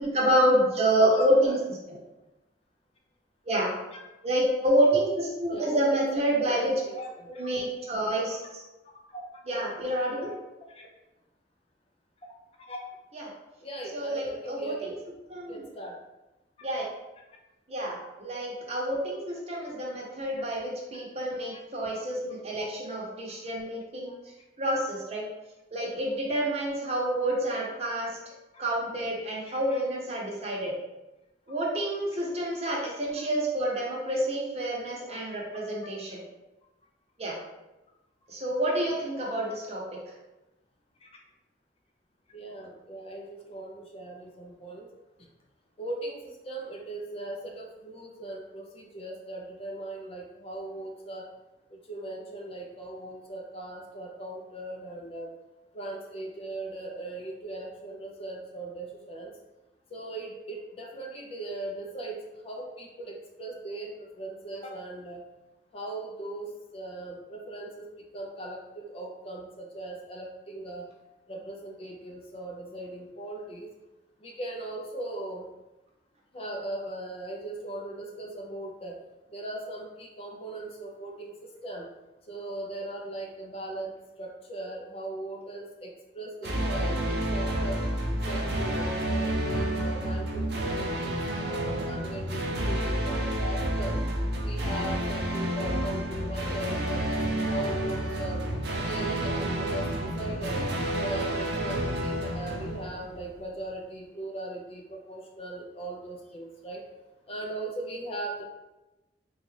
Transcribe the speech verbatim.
think about the voting system. Yeah, like a voting system is a method by which people make choice. Yeah, you're audible. Yeah, Yeah, so I, like I a can hear voting you. You can system. start. Yeah, yeah, like a voting system is the method by which people make choices in election of decision making process, right? Like it determines how votes are cast, counted, and how winners are decided. Voting systems are essentials for democracy, fairness, and representation. Yeah. So, what do you think about this topic? Yeah, yeah, I just want to share you some points. Voting system, it is a set of rules and procedures that determine like how votes are, which you mentioned, like how votes are cast, are counted, and uh, translated uh, uh, into election results or decisions. So it, it definitely de- uh, decides how people express their preferences and uh, how those uh, preferences become collective outcomes such as electing uh, representatives or deciding policies. We can also have, have uh, I just want to discuss about uh, there are some key components of voting system. So there are like a ballot structure, how voters express their like majority, plurality, proportional, all those things, right? And also we have the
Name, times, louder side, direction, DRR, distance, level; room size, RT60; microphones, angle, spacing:
voice 1, 0.0-1.6 1.9-2.0 3.5-3.7 4.2-6.8 7.4-8.6 9.5-10.3 13.1-13.2 13.9-15.0 15.3-15.6 16.6-16.8 17.7-24.1 24.6-25.2 25.7-28.2 28.6-30.8 31.5-36.2 37.2-37.4 38.3-40.1, right 1 dB, 35° right, -3 dB, 0.9 m, -28 dB
voice 2, 0.9-1.6 5.5-6.0 6.4-7.5 9.1-9.2 10.2-10.3 10.7-10.9 12.6-12.8 13.6-15.0 15.5-16.0 16.6-16.7 20.9-21.0 21.5-21.6 24.1-24.2 28.5-28.6 29.5-29.8 31.5-31.6 41.0-41.1 42.3-44.9 45.8-51.3 51.9-55.3 55.7-59.3 59.9-65.2 65.7-67.9 68.1-70.9 71.3-73.7 74.2-75.5 76.3-79.0 79.3-81.9 82.3-87.8 88.3-94.0 94.4-98.4 98.8-100.6 101.0-106.8 107.3-108.4, right 2 dB, 35° left, 0 dB, 0.5 m, -39 dB
sound 1, 86.4-103.5, right 1 dB, 65° right, 0.6 m, -30 dB
3.9 x 2.3 x 3.1 m, 1.0 s
head